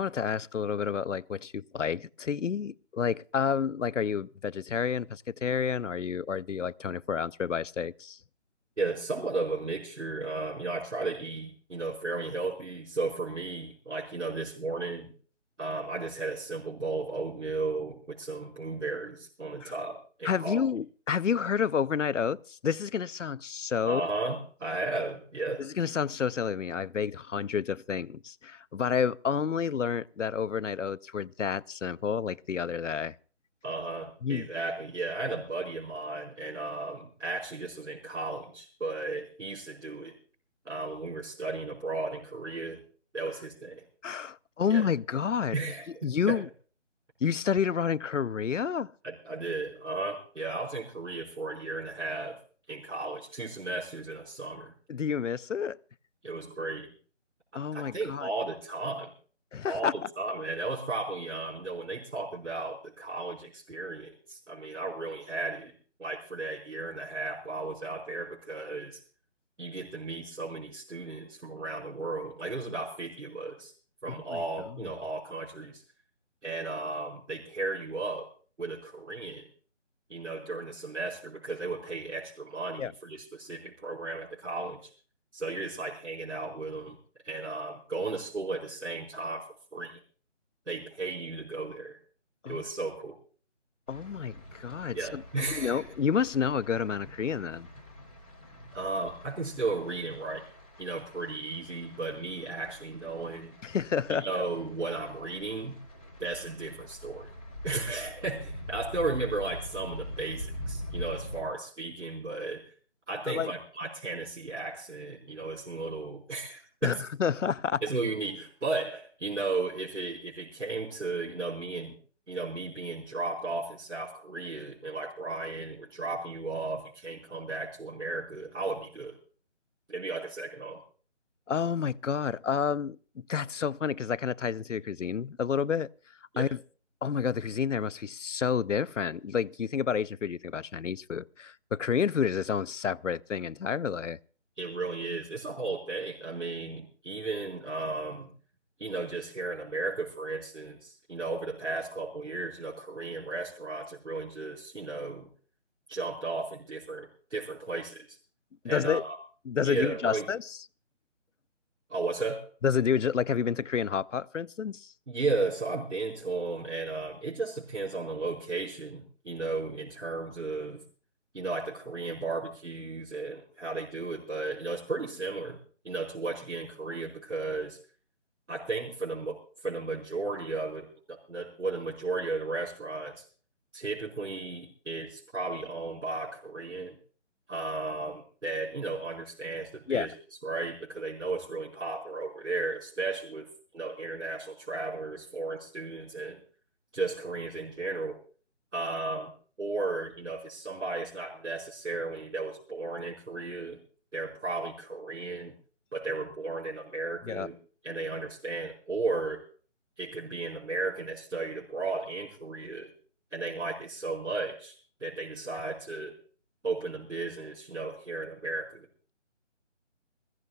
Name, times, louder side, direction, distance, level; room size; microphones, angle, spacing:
voice 1, 0.0-8.2 19.6-19.7 20.2-24.0 25.6-33.1 34.2-34.5 44.0-45.6 46.0-46.5 47.2-48.9 54.9-55.8 57.5-58.3 59.5-59.9 82.8-82.9 92.4-92.6 93.9-97.7 103.6-104.2 113.3-113.5 116.8-117.8 131.5-135.9 136.4-136.6 137.0-144.2 158.6-159.0 159.5-160.6 162.6-164.9 189.9-190.1 207.3-207.5, left 7 dB, 80° left, 0.7 m, -29 dB
voice 2, 8.8-15.1 15.6-20.6 23.8-25.7 33.6-40.1 40.6-42.8 43.1-43.8 44.7-44.9 45.5-46.4 49.0-52.4 52.7-54.7 56.2-56.9 57.5-59.1 59.7-65.7 66.0-69.0 69.6-73.7 74.0-75.8 76.4-78.3 78.6-79.5 80.1-84.9 85.3-87.0 87.2-90.0 90.7-92.0 92.4-93.2 94.9-95.9 98.7-100.5 100.8-103.6 104.1-105.8 106.2-107.3 107.6-112.7 113.1-117.0 117.8-121.9 122.3-129.2 129.9-130.8 136.3-136.5 144.6-148.3 148.8-155.3 155.9-158.2 158.6-159.2 159.6-160.3 161.9-162.4 165.1-170.8 171.3-175.6 175.8-177.8 178.5-183.2 183.7-187.0 187.5-190.1 190.4-193.5 193.7-196.4 196.9-198.2 198.7-199.3 199.6-203.8 204.1-205.5 205.9-207.5 207.8-209.4 210.0-212.9 213.3-216.1 216.6-218.9, right 3 dB, 75° right, 4.9 m, -35 dB
sound 1, 93.9-111.4, equal, 10° left, 1.3 m, -44 dB
26.5 x 16.0 x 2.3 m
figure-of-eight pair, 175°, 36 cm